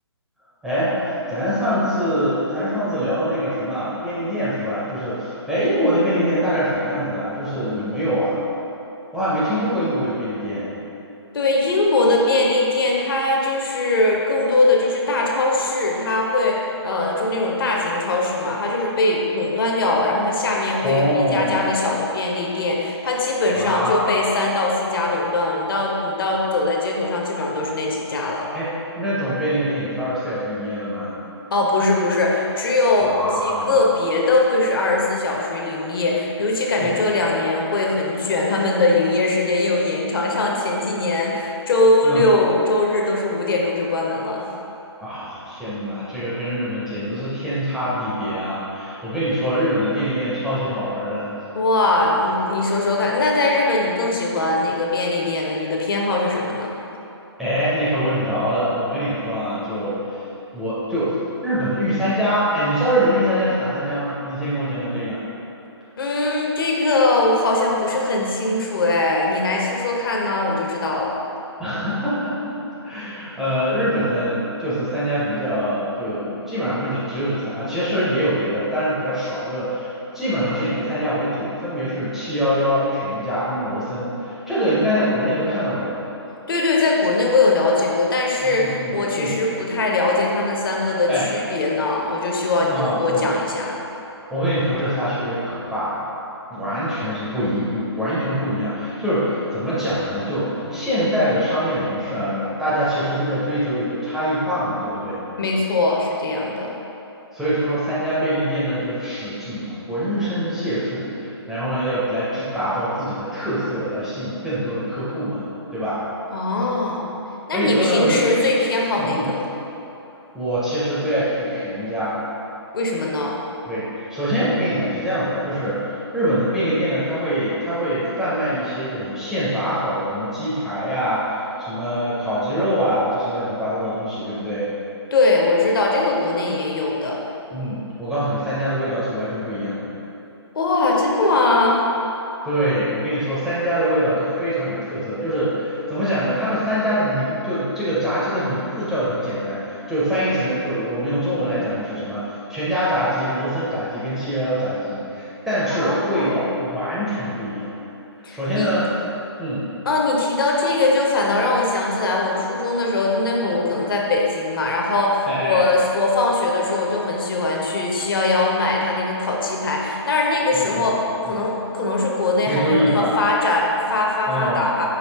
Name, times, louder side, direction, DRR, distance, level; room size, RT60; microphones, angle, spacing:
voice 1, 0.6-8.4 9.1-10.8 20.8-21.7 23.5-24.2 28.5-28.7 29.0-31.1 33.0-33.7 36.8-37.2 42.0-42.2 45.0-51.4 57.4-60.2 60.5-65.2 71.6-72.6 72.8-86.0 88.4-89.4 91.1-91.3 92.7-93.3 94.3-96.0 96.5-105.2 107.3-115.4 115.7-116.0 117.5-118.2 119.0-119.3 120.3-122.2 123.7-134.7 137.5-139.9 142.4-157.7 158.3-158.9 159.4-159.7 165.3-165.6 170.5-170.9 171.3-171.4 172.5-173.1 174.3-174.7, equal, ahead, -11 dB, 0.4 m, -24 dB
voice 2, 11.3-28.5 31.5-44.5 51.5-56.7 66.0-71.2 86.5-93.7 105.4-106.7 116.3-117.1 117.5-119.4 122.7-123.4 135.1-137.2 140.5-141.8 155.7-156.4 158.2-158.7 159.9-174.8, left 2 dB, 55° left, -1 dB, 0.6 m, -21 dB
5.0 x 2.6 x 3.2 m, 2.9 s
figure-of-eight pair, 140°, 14 cm